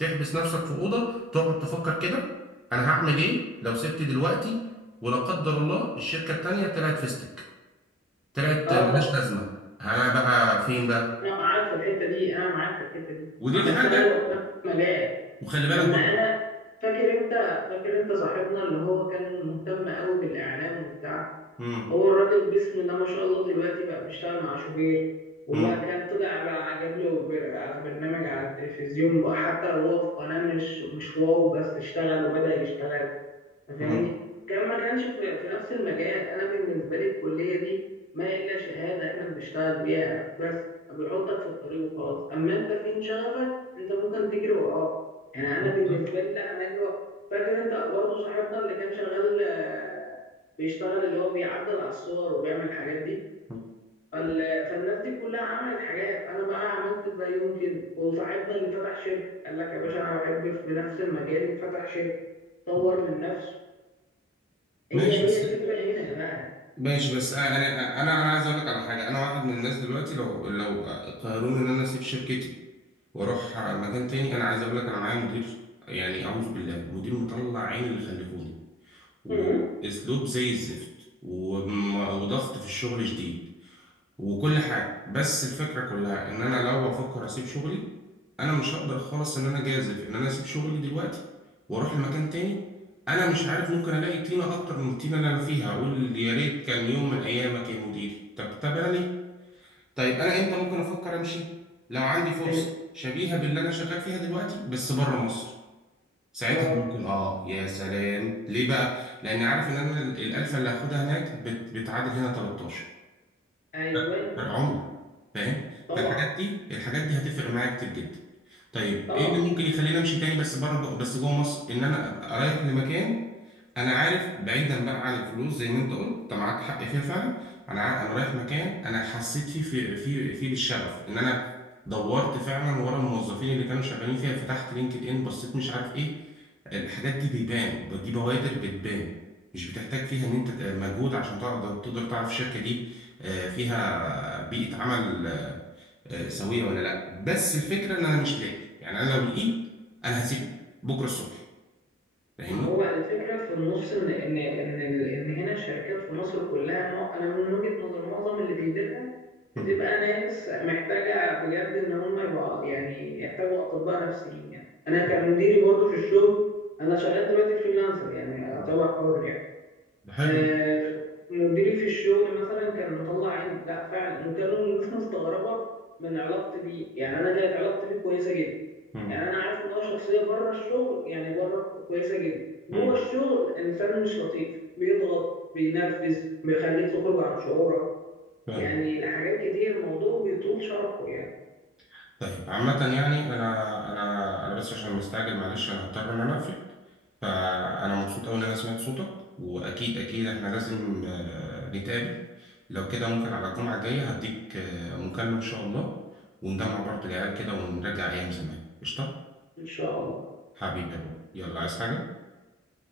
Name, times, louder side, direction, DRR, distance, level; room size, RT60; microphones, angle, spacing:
voice 1, 0.0-2.2 2.7-4.6 5.0-7.2 8.3-9.4 9.8-11.1 13.4-14.0 15.4-16.1 21.6-21.9 25.5-25.7 33.8-34.0 45.6-46.0 53.5-53.6 62.8-62.9 64.9-65.3 66.8-72.5 73.1-75.5 75.9-78.5 78.9-79.5 79.8-80.8 81.2-83.4 84.2-87.8 88.4-91.2 91.7-92.6 93.1-99.1 100.0-101.5 101.9-102.6 103.0-105.4 106.3-112.9 113.9-114.0 114.4-114.8 115.3-115.6 116.0-118.1 118.5-123.2 123.8-131.4 131.9-136.1 136.7-139.1 139.5-145.6 146.1-149.5 150.0-150.5 150.8-151.4 152.4-152.7 159.6-159.7 168.5-168.7 170.0-170.4 178.9-179.1 182.7-182.9 188.5-188.7 191.9-196.6 197.2-199.1 199.4-202.1 202.4-205.9 206.4-209.1 210.6-212.0, equal, 5° right, -6 dB, 0.4 m, -28 dB
voice 2, 8.7-9.0 11.2-14.4 14.6-15.1 15.7-16.3 16.8-21.3 21.9-25.0 25.5-33.1 33.7-34.1 34.5-37.8 38.1-40.6 40.9-43.5 43.8-44.9 45.3-46.9 47.3-50.2 50.6-53.2 54.1-62.1 62.7-63.5 64.9-66.5 79.3-79.6 102.4-102.6 106.5-106.8 113.7-114.4 115.9-116.2 119.1-119.4 152.5-159.1 159.6-166.3 166.8-169.4 170.2-171.0 171.3-175.6 176.0-178.5 179.1-182.4 182.7-184.5 184.8-185.3 185.5-187.9 188.5-191.3 209.7-210.2, left 1 dB, 45° left, -3 dB, 0.7 m, -27 dB
2.7 x 2.5 x 2.6 m, 1.1 s
head